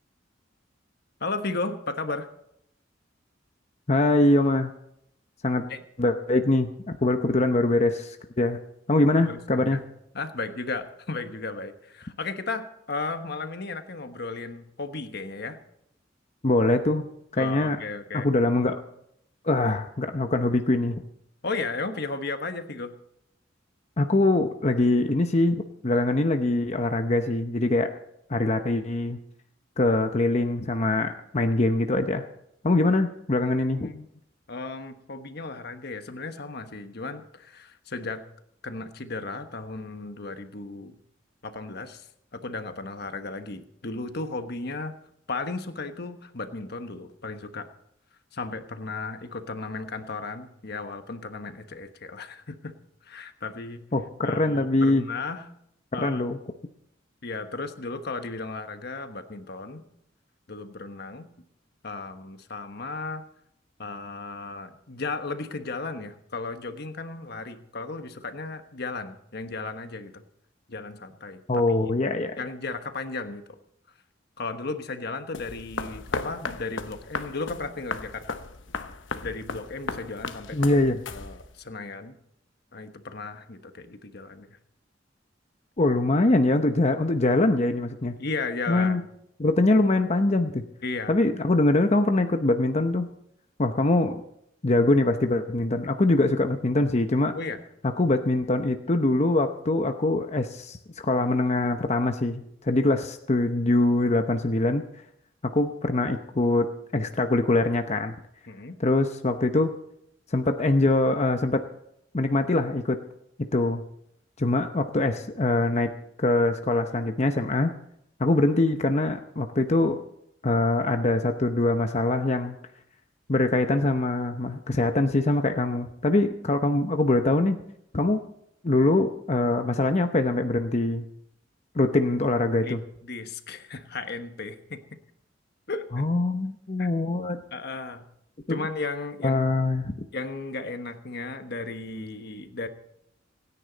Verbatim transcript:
Halo Vigo, apa kabar? Hai Yoma, sangat Eh, baik nih. Aku baru kebetulan baru beres kerja. Kamu gimana bagus kerja. kabarnya? Ah, baik juga, baik juga, baik. Oke, kita eh, malam ini enaknya ngobrolin hobi kayaknya ya. Boleh tuh. Kayaknya Oke, oke. aku udah lama nggak ah nggak melakukan hobiku ini. Oh ya, emang punya hobi apa aja, Vigo? Aku lagi ini sih belakangan ini lagi olahraga sih. Jadi kayak lari-lari ke keliling sama main game gitu aja. Kamu gimana belakangan ini? Em, hobinya olahraga ya, sebenarnya sama sih. Cuman sejak kena cedera tahun dua ribu delapan belas, aku udah nggak pernah olahraga lagi. Dulu tuh hobinya paling suka itu badminton dulu, paling suka. Sampai pernah ikut turnamen kantoran, ya walaupun turnamen ece-ece lah. Tapi Oh keren eh, tapi pernah, keren eh, loh. ya terus dulu kalau di bidang olahraga badminton, dulu berenang, em, sama eh, ja- lebih ke jalan ya. Kalau jogging kan lari, kalau aku lebih sukanya jalan, yang jalan aja gitu, jalan santai. Tapi Oh ya ya yang ya. jaraknya panjang gitu. Kalau dulu bisa jalan tuh dari apa? Dari Blok M. Dulu kan pernah tinggal di Jakarta. Dari Blok M bisa jalan sampai ke Iya iya. Senayan. Nah itu pernah gitu kayak gitu jalannya. Oh lumayan ya untuk ja- untuk jalan ya ini maksudnya. Iya Wah, jalan. rutenya lumayan panjang tuh. Iya. Tapi aku dengar-dengar kamu pernah ikut badminton tuh. Wah, kamu jago nih pasti badminton. Aku juga suka badminton sih. Cuma Oh iya. aku badminton itu dulu waktu aku S sekolah menengah pertama sih. Jadi kelas tujuh, delapan, sembilan aku pernah ikut ekstrakurikulernya kan. Mm-mm. Terus waktu itu sempat enjoy, eh, sempat menikmati lah ikut itu. Cuma waktu S eh, naik ke sekolah selanjutnya S M A, aku berhenti karena waktu itu eh, ada satu dua masalah yang berkaitan sama ma- kesehatan sih sama kayak kamu. Tapi kalau kamu, aku boleh tahu nih, kamu dulu eh, masalahnya apa ya sampai berhenti rutin untuk olahraga itu? Slip disk H N P. Oh, what? Heeh. Itu Cuman yang yang eh, yang nggak enaknya dari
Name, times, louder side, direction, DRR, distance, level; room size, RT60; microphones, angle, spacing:
voice 1, 1.2-2.3 5.7-5.8 9.2-9.8 10.1-15.6 17.4-18.3 21.4-23.0 33.7-34.0 34.5-38.2 38.6-41.0 41.4-44.9 45.3-47.7 48.3-52.7 53.0-53.8 54.2-55.5 55.9-56.3 57.2-59.8 60.5-61.3 61.8-63.2 63.8-70.2 70.7-71.6 72.4-73.6 74.4-78.4 79.2-80.8 81.1-82.1 82.7-84.6 88.2-89.1 90.8-91.2 97.4-97.6 108.5-108.8 132.6-132.8 133.0-134.8 135.7-135.9 136.8-136.9 137.5-138.1 138.5-139.4 140.1-142.7, left 3 dB, 60° left, 8 dB, 1.3 m, -35 dB
voice 2, 3.9-4.7 5.4-5.7 6.0-8.6 8.9-9.8 16.4-17.0 17.3-17.8 18.1-18.8 19.4-21.0 24.0-27.9 28.3-29.2 29.8-32.2 32.6-33.9 53.9-55.0 56.0-56.4 71.5-72.3 80.5-81.0 85.8-88.2 88.7-89.0 89.4-90.6 91.1-93.1 93.6-94.2 94.6-97.4 98.0-100.8 101.0-104.8 105.4-108.2 108.8-109.7 110.3-111.6 112.1-113.0 113.5-113.8 114.4-115.9 116.2-117.7 118.2-120.0 120.4-122.6 123.3-127.6 127.9-128.2 128.6-131.1 131.7-132.8 135.9-137.4 138.5-138.6 139.2-140.0, left 2 dB, 35° left, 6 dB, 0.8 m, -23 dB
sound 1, 75.3-81.6, left 4 dB, 85° left, 1.1 m, -36 dB
26.0 x 9.9 x 4.0 m, 0.74 s
head